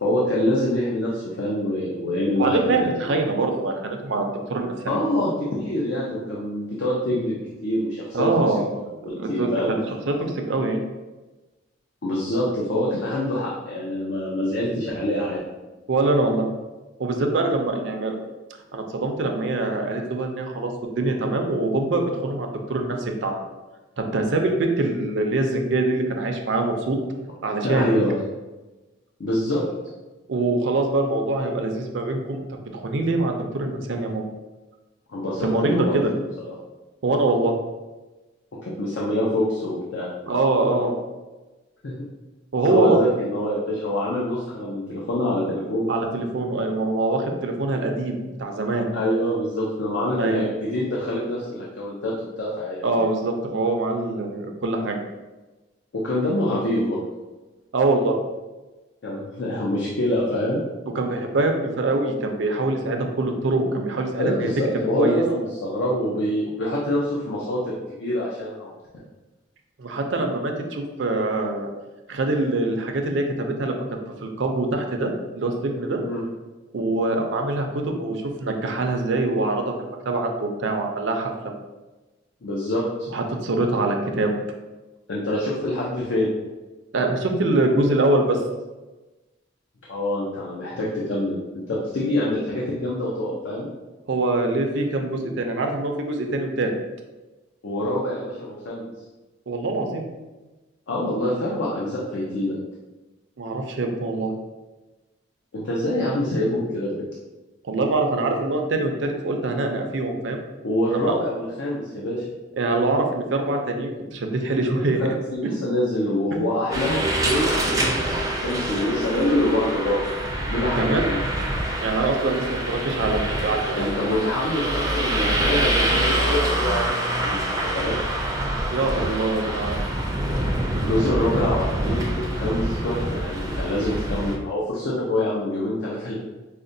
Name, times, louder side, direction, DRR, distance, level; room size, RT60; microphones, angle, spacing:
voice 1, 0.0-3.0 4.9-7.3 7.6-8.3 8.7-9.8 12.0-15.4 27.6-28.2 29.2-29.6 35.1-36.5 38.6-40.1 41.8-42.1 42.7-45.9 48.9-52.8 55.9-57.0 59.0-60.6 64.2-68.7 76.0-76.2 82.4-83.1 85.1-86.3 89.9-91.4 91.7-93.7 97.6-98.8 100.9-102.6 105.5-107.0 110.6-112.3 115.0-120.0 120.5-121.2 123.8-128.0 130.8-136.1, left 1 dB, 70° left, -5 dB, 0.5 m, -25 dB
voice 2, 2.4-4.7 8.1-8.6 9.0-9.5 10.1-10.8 15.9-16.5 17.0-18.2 18.7-20.7 21.0-23.4 24.0-27.0 27.4-27.9 30.3-32.4 32.7-34.3 35.4-36.1 37.0-37.5 40.3-41.0 42.5-43.0 45.9-48.9 50.2-50.4 52.8-55.0 57.7-58.1 60.9-64.5 64.9-65.2 69.8-71.7 72.1-73.8 74.2-76.0 76.7-79.7 80.1-81.5 83.1-84.3 86.9-88.4 94.1-96.7 99.5-100.1 103.4-104.3 107.6-110.4 110.9-111.2 112.6-115.0 120.8-121.1 121.8-123.8 128.7-129.8, right 2 dB, 75° right, 3 dB, 0.5 m, -24 dB
sound 1, 116.7-134.4, right 1 dB, 20° right, 0.4 m, -25 dB
4.9 x 2.1 x 2.6 m, 1.1 s
head